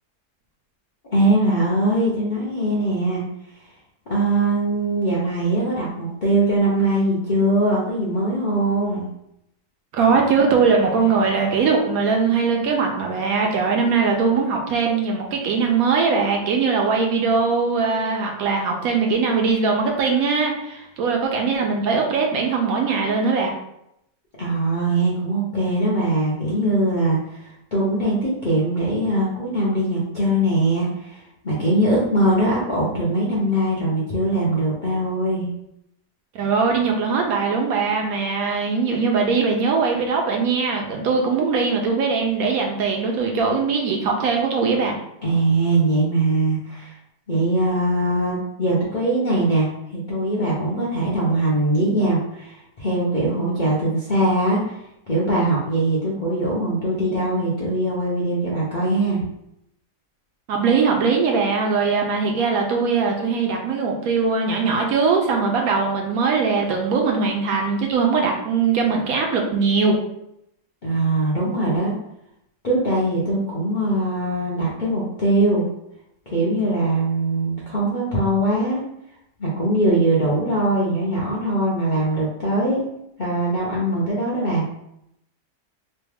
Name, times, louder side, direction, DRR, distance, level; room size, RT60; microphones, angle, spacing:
voice 1, 1.1-3.2 4.1-9.1 24.4-35.5 45.2-46.9 47.3-54.8 55.1-59.3 70.8-71.9 72.6-75.7 76.3-78.8 79.4-82.8 83.2-84.6, right 1 dB, 50° left, -7 dB, 0.6 m, -21 dB
voice 2, 9.9-23.5 36.3-45.0 60.5-70.0, right 5 dB, 70° right, 1 dB, 1.0 m, -21 dB
3.1 x 2.2 x 3.3 m, 0.79 s
omnidirectional pair, 1.7 m